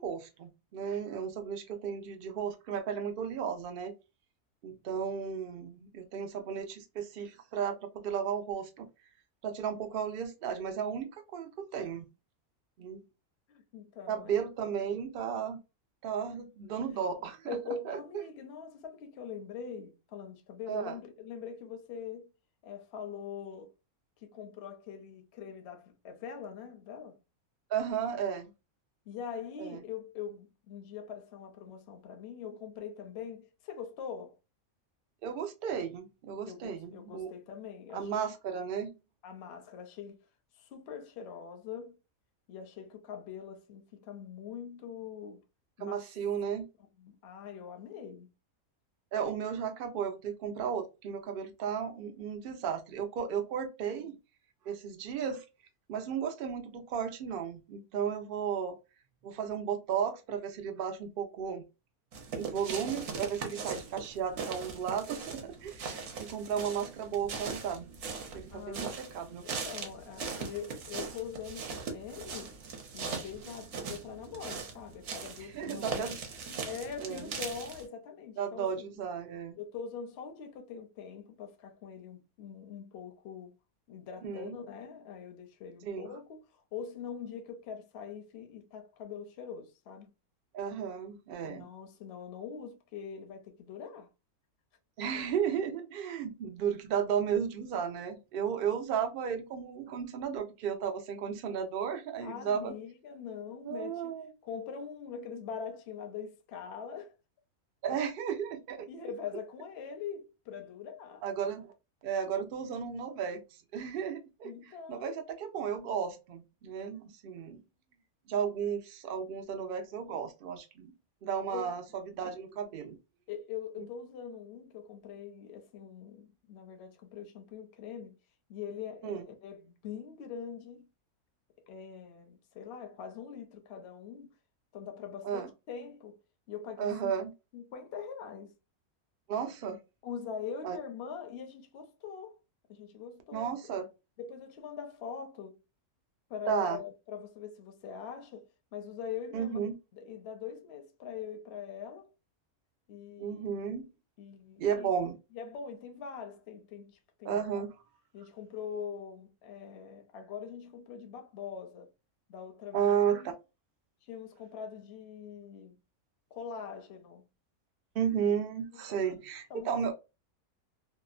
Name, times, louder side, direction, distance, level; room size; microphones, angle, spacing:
voice 1, 0.0-3.9 4.6-8.9 9.4-12.1 12.8-13.0 14.1-15.6 16.0-17.6 17.9-18.0 20.7-21.0 27.7-28.5 29.6-29.8 35.2-37.3 37.9-38.9 45.8-46.7 49.1-54.2 54.6-55.4 55.9-58.8 59.2-61.6 62.4-67.9 68.3-69.4 75.4-76.2 77.0-77.3 78.4-79.6 84.2-84.6 85.8-86.1 90.5-91.7 95.0-102.8 103.7-104.3 107.8-108.9 111.2-111.7 112.0-114.5 114.9-117.6 118.3-120.9 121.2-123.0 129.0-129.2 135.2-135.5 136.8-137.3 139.3-139.8 140.6-140.8 143.3-143.9 146.5-146.8 149.3-149.8 153.2-153.9 154.6-155.2 157.2-157.7 162.7-163.2 167.9-169.9, right 7 dB, 85° right, 0.4 m, -34 dB
voice 2, 13.5-14.3 17.5-22.3 22.6-23.7 24.2-27.2 29.1-34.3 36.5-38.1 39.2-40.2 40.5-42.0 42.5-45.4 45.8-46.0 47.0-48.3 68.5-69.0 69.6-72.6 72.9-76.1 76.5-79.0 79.6-83.6 83.9-90.1 91.4-94.1 102.2-104.1 104.4-107.1 108.9-111.2 114.4-115.2 121.5-121.7 123.3-128.2 128.5-130.9 131.7-134.3 134.7-136.2 136.5-137.1 137.5-138.5 140.0-142.4 142.7-143.7 144.2-145.5 146.3-149.6 149.9-152.1 152.9-153.4 154.2-154.9 155.3-157.6 158.1-161.9 162.3-163.3 164.0-165.8 166.3-167.3 168.7-169.2 169.5-169.9, left 7 dB, 65° left, 0.7 m, -43 dB
sound 1, 62.1-77.9, right 5 dB, 60° right, 0.9 m, -40 dB
2.8 x 2.1 x 2.4 m
omnidirectional pair, 1.6 m